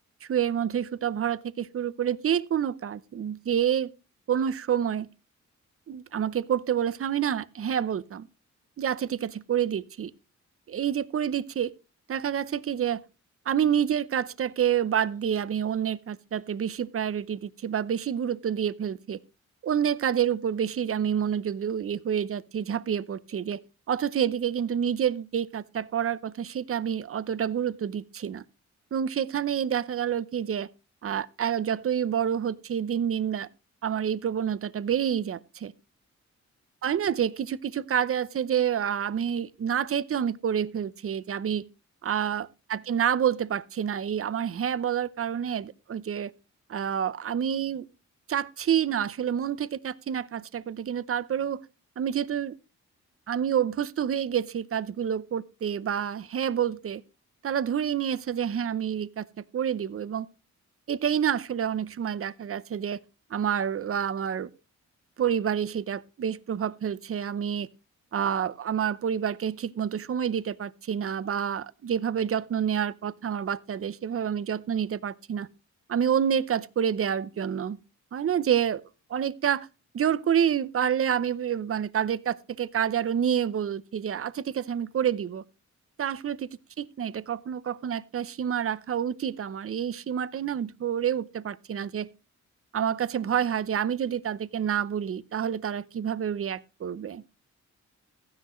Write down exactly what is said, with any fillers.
সুইয়ের মধ্যে সুতা ভরা থেকে শুরু করে যেকোনো কাজ, যেকোনো সময় আমাকে করতে বলেছে, আমি না হ্যাঁ বলতাম। যে আচ্ছা ঠিক আছে করে দিচ্ছি। এই যে করে দিচ্ছি, দেখা গেছে কি যে আমি নিজের কাজটাকে বাদ দিয়ে আমি অন্যের কাজটাতে বেশি প্রায়োরিটি দিচ্ছি বা বেশি গুরুত্ব দিয়ে ফেলছি। অন্যের কাজের উপর বেশি আমি মনোযোগী হয়ে যাচ্ছি, ঝাঁপিয়ে পড়ছি যে অথচ এদিকে কিন্তু নিজের যেই কাজটা করার কথা সেটা আমি অতটা গুরুত্ব দিচ্ছি না। এবং সেখানেই দেখা গেল কি যে আ আ যতই বড় হচ্ছি দিন, দিন আ আমার এই প্রবণতাটা বেড়েই যাচ্ছে। হয় না যে কিছু, কিছু কাজ আছে যে আ আমি না চাইতেও আমি করে ফেলছি। যে আমি আ তাকে না বলতে পারছি না। এই আমার হ্যাঁ বলার কারণে ওই যে আ আমি চাচ্ছি না আসলে মন থেকে চাচ্ছি না কাজটা করতে। কিন্তু তারপরেও আমি যেহেতু আমি অভ্যস্ত হয়ে গেছি কাজগুলো করতে বা হ্যাঁ বলতে, তারা ধরেই নিয়েছে যে হ্যাঁ আমি এই কাজটা করে দিব এবং এটাই না আসলে অনেক সময় দেখা গেছে যে আমার বা আমার পরিবারে সেটা বেশ প্রভাব ফেলছে। আমি আ আমার পরিবারকে ঠিকমতো সময় দিতে পারছি না বা যেভাবে যত্ন নেওয়ার কথা আমার বাচ্চাদের সেভাবে আমি যত্ন নিতে পারছি না। আমি অন্যের কাজ করে দেওয়ার জন্য। হয় না যে অনেকটা জোর করেই পারলে আমি বি মানে তাদের কাছ থেকে কাজ আরো নিয়ে বলছি যে, "আচ্ছা ঠিক আছে আমি করে দিব।" তা আসলে তো এটা ঠিক না। এটা কখনো, কখনো একটা সীমা রাখা উচিত আমার। এই সীমাটাই না আমি ধরে উঠতে পারছি না যে আমার কাছে ভয় হয় যে আমি যদি তাদেরকে না বলি তাহলে তারা কিভাবে রিঅ্যাক্ট করবে?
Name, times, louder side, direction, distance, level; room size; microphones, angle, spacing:
voice 1, 0.2-3.9 4.3-5.1 5.9-8.3 8.8-10.1 10.7-11.7 12.1-13.0 13.5-19.2 19.6-23.6 23.9-28.4 28.9-30.7 31.0-33.5 33.8-35.7 36.8-41.6 42.0-42.4 42.7-46.3 46.7-47.9 48.3-51.6 52.0-52.5 53.3-57.0 57.4-60.3 60.9-63.0 63.3-64.5 65.2-67.7 68.1-75.5 75.9-77.8 78.1-78.8 79.1-79.7 79.9-85.4 86.0-86.5 86.8-92.1 92.7-97.2, right 8 dB, 50° right, 0.7 m, -28 dB
15.0 x 10.0 x 3.1 m
cardioid pair, 105°, 30 cm